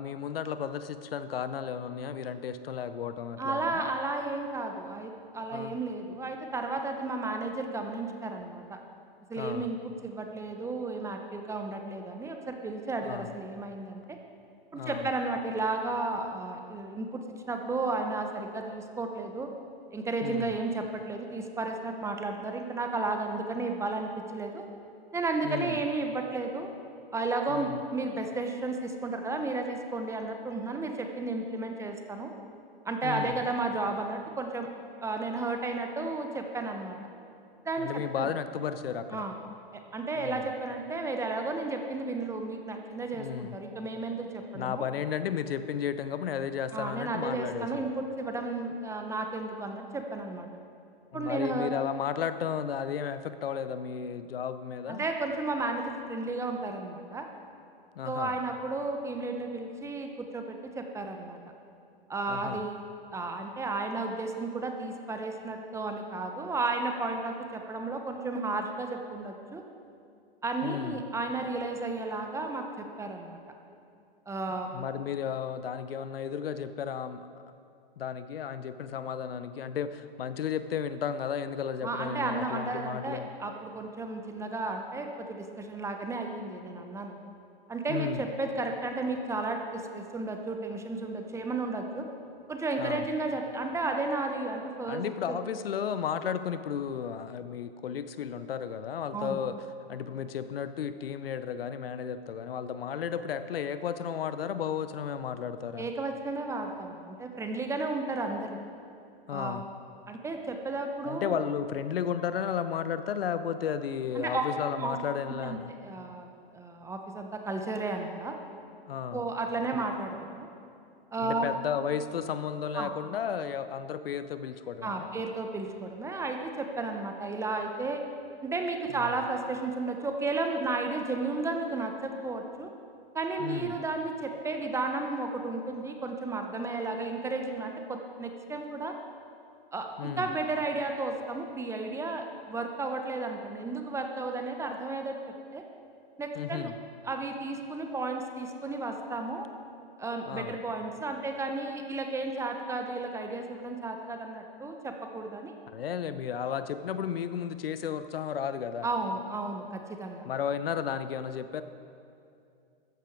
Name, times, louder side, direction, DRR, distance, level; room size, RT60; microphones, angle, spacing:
voice 1, 0.0-3.8 5.5-5.8 9.3-9.7 13.1-13.3 14.7-15.1 20.2-20.5 25.4-25.8 27.5-27.8 33.0-33.4 37.8-39.2 40.2-40.5 43.2-43.6 44.5-47.9 51.1-55.0 58.0-58.3 62.3-62.6 70.6-71.0 74.7-77.4 78.0-83.3 87.9-88.2 92.8-93.1 94.9-99.6 99.9-105.8 109.3-109.6 111.1-115.7 118.9-119.2 121.2-125.1 128.9-129.1 133.4-133.8 140.0-140.3 146.4-146.7 150.3-150.6 155.7-158.9 160.2-161.6, left 8 dB, 70° left, 12 dB, 0.7 m, -33 dB
voice 2, 3.4-8.8 9.3-14.2 14.7-19.5 19.9-24.6 25.1-26.7 27.1-32.3 32.8-34.7 35.0-37.0 37.6-38.3 39.1-39.4 39.7-44.8 46.7-50.5 51.1-51.7 54.9-57.3 58.1-61.4 62.1-62.8 63.1-69.6 70.4-73.4 74.3-74.7 81.8-87.2 87.7-92.1 92.5-95.4 99.1-99.4 105.8-108.6 109.3-109.6 110.1-111.4 114.1-114.5 114.8-115.0 115.4-116.3 116.5-118.3 119.1-120.5 121.1-121.6 122.7-122.9 124.8-128.0 128.4-132.7 133.1-138.9 139.7-145.2 145.5-145.6 146.2-146.7 147.0-149.5 150.0-155.5 158.8-160.2, right 3 dB, 10° right, 4 dB, 0.9 m, -33 dB
14.0 x 10.0 x 4.6 m, 2.5 s
hypercardioid pair, 120°, 30 cm